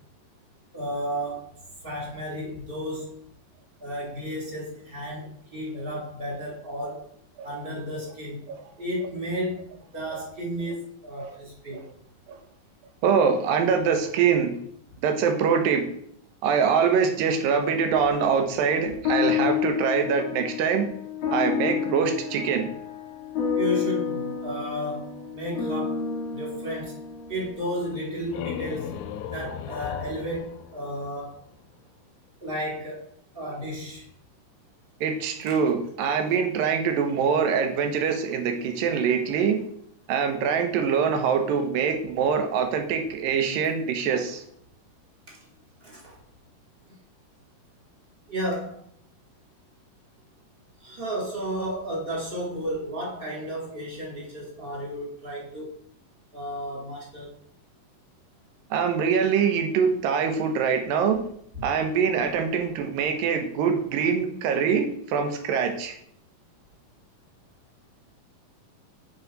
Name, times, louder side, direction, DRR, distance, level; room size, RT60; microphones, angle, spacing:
voice 1, 0.7-1.5 1.8-3.1 3.8-7.0 7.4-8.5 8.8-9.7 9.9-11.9 23.5-26.9 27.3-28.9 29.3-31.4 32.4-33.0 33.3-34.0 35.5-35.6 45.3-45.4 45.8-46.2 48.3-48.7 50.8-55.7 56.3-57.3, equal, 25° right, -3 dB, 1.3 m, -33 dB
voice 2, 13.0-14.5 15.0-15.9 16.4-20.9 21.3-22.7 35.0-39.6 40.1-44.4 58.7-61.2 61.6-66.0, right 6 dB, 85° right, 6 dB, 2.6 m, -24 dB
sound 1, 19.0-27.7, left 8 dB, 50° left, 1.6 m, -29 dB
sound 2, 27.9-31.6, left 9 dB, 90° left, 2.3 m, -37 dB
8.4 x 4.5 x 3.9 m, 0.65 s
omnidirectional pair, 3.9 m